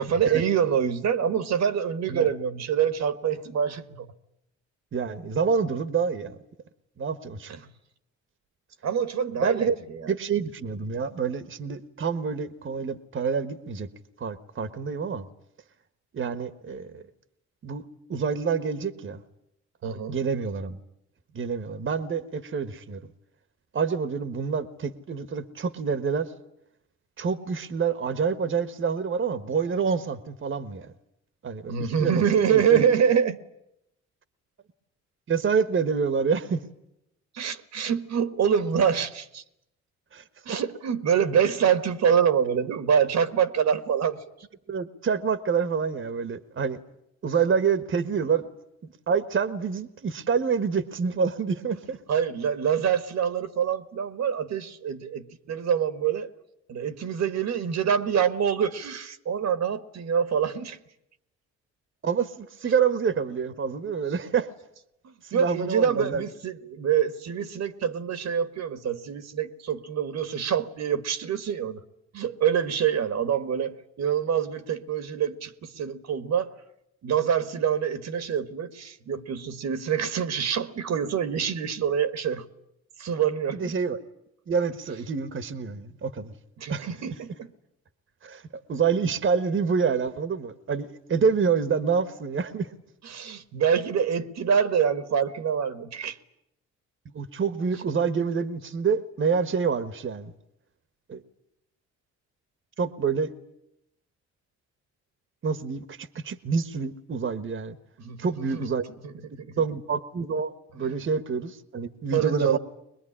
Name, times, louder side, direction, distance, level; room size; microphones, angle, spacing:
voice 1, 0.0-4.1 8.8-10.1 19.8-20.2 31.7-33.4 37.3-39.4 40.4-44.2 52.1-56.3 56.7-60.8 65.0-71.8 72.1-76.5 77.0-82.4 83.0-83.7 86.6-87.5 93.0-96.2 108.0-108.6 109.0-109.6 112.1-112.6, right 8 dB, 60° right, 1.6 m, -26 dB
voice 2, 4.9-6.4 7.0-7.5 9.4-9.7 10.1-13.9 14.2-15.3 16.1-17.0 17.6-19.2 19.8-20.8 21.3-23.1 23.7-26.3 27.2-30.9 31.4-32.8 35.3-36.6 40.1-40.6 44.7-46.8 47.2-48.5 48.8-52.0 62.0-64.5 65.2-66.2 83.5-84.0 84.5-86.3 86.7-87.1 88.2-92.7 97.1-100.3 101.1-101.2 102.8-103.3 105.4-107.8 108.2-108.8 109.6-112.6, right 6 dB, 40° right, 1.4 m, -27 dB
22.5 x 21.0 x 10.0 m
cardioid pair, 90°, 30 cm